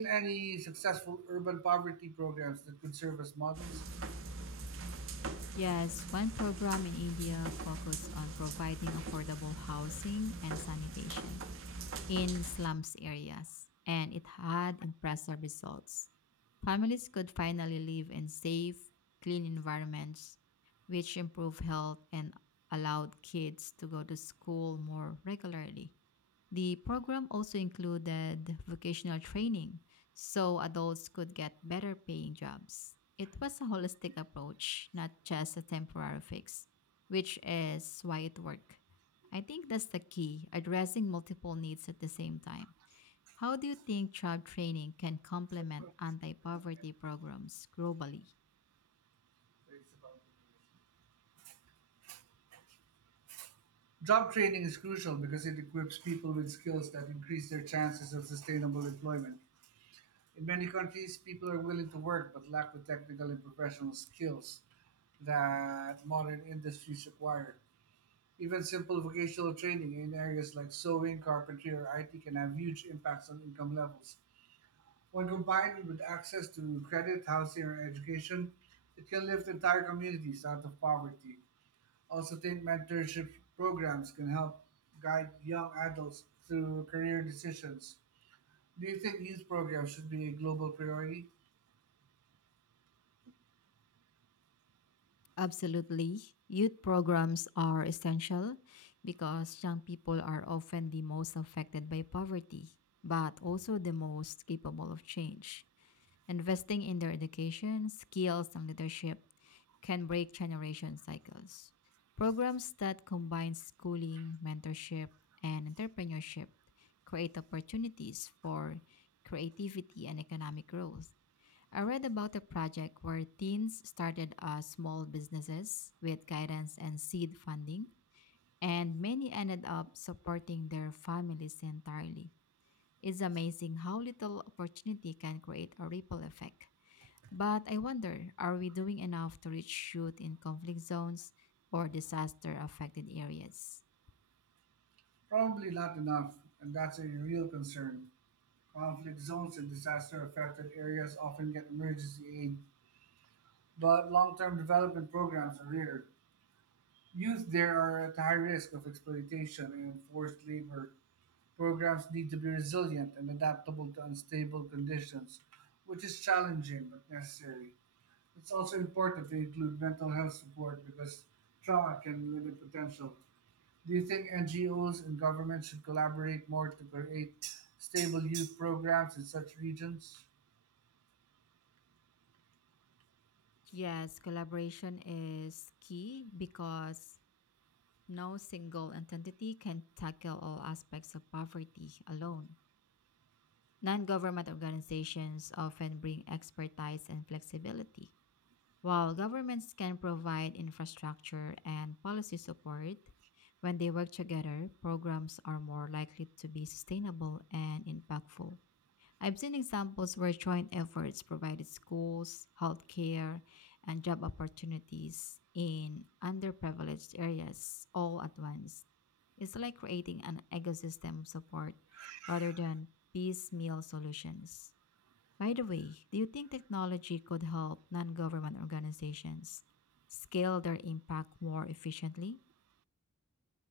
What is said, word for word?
Any successful urban poverty programs that could serve as models? Yes, one program in India focused on providing affordable housing and sanitation in slums areas, and it had impressive results. Families could finally live in safe, clean environments, which improved health and allowed kids to go to school more regularly. The program also included vocational training so adults could get better paying jobs. It was a holistic approach, not just a temporary fix, which is why it worked. I think that's the key, addressing multiple needs at the same time. How do you think job training can complement anti poverty programs globally? Job training is crucial because it equips people with skills that increase their chances of sustainable employment. In many countries, people are willing to work but lack the technical and professional skills that modern industries require. Even simple vocational training in areas like sewing, carpentry, or I T can have huge impacts on income levels. When combined with access to credit, housing, or education, it can lift entire communities out of poverty. Also, think mentorship programs can help guide young adults through career decisions. Do you think youth programs should be a global priority? Absolutely. Youth programs are essential because young people are often the most affected by poverty, but also the most capable of change. Investing in their education, skills, and leadership can break generation cycles. Programs that combine schooling, mentorship, and entrepreneurship create opportunities for creativity and economic growth. I read about a project where teens started uh, small businesses with guidance and seed funding, and many ended up supporting their families entirely. It's amazing how little opportunity can create a ripple effect. But I wonder, are we doing enough to reach youth in conflict zones or disaster affected areas? Probably not enough, and that's a real concern. Conflict zones and disaster affected areas often get emergency aid, but long term development programs are rare. Youth there are at high risk of exploitation and forced labor. Programs need to be resilient and adaptable to unstable conditions, which is challenging but necessary. It's also important to include mental health support because trauma can limit potential. Do you think N G Os and governments should collaborate more to create stable youth programs in such regions? Yes, collaboration is key because no single entity can tackle all aspects of poverty alone. Non government organizations often bring expertise and flexibility, while governments can provide infrastructure and policy support. When they work together, programs are more likely to be sustainable and impactful. I've seen examples where joint efforts provided schools, healthcare, and job opportunities in underprivileged areas all at once. It's like creating an ecosystem of support rather than piecemeal solutions. By the way, do you think technology could help non government organizations scale their impact more efficiently?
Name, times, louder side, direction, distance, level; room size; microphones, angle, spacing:
voice 1, 0.0-3.8 45.8-45.9 49.7-50.2 52.1-52.2 52.5-52.6 53.3-53.5 54.0-59.4 60.4-64.6 65.2-67.6 68.4-74.1 75.1-78.5 79.1-81.4 82.1-84.6 84.9-86.2 86.5-87.9 88.8-91.3 145.3-148.1 148.7-152.6 153.8-156.1 157.1-160.9 161.6-165.4 165.9-167.7 168.4-171.2 171.6-173.2 173.8-177.7 177.9-180.2 222.0-222.4, right 7 dB, 80° right, 0.5 m, -36 dB
sound 1, 3.5-12.7, right 3 dB, 60° right, 1.6 m, -43 dB
voice 2, 5.6-11.4 12.1-13.5 13.9-16.0 16.6-18.7 19.2-20.3 20.9-22.3 22.7-25.9 26.5-29.8 30.2-32.8 33.2-36.6 37.1-38.6 39.3-43.1 43.4-48.3 95.4-102.7 103.0-105.6 106.3-109.2 109.5-111.7 112.2-115.1 115.4-116.5 117.1-118.8 119.2-121.1 121.7-127.9 128.6-132.3 133.0-136.5 137.0-141.3 141.7-143.5 183.7-187.0 188.1-192.5 193.8-198.1 198.8-203.0 203.6-208.6 209.2-218.7 219.4-221.7 222.0-222.9 223.1-224.7 225.4-229.6 230.3-232.4, left 5 dB, 80° left, 0.6 m, -38 dB
20.0 x 7.4 x 4.6 m
head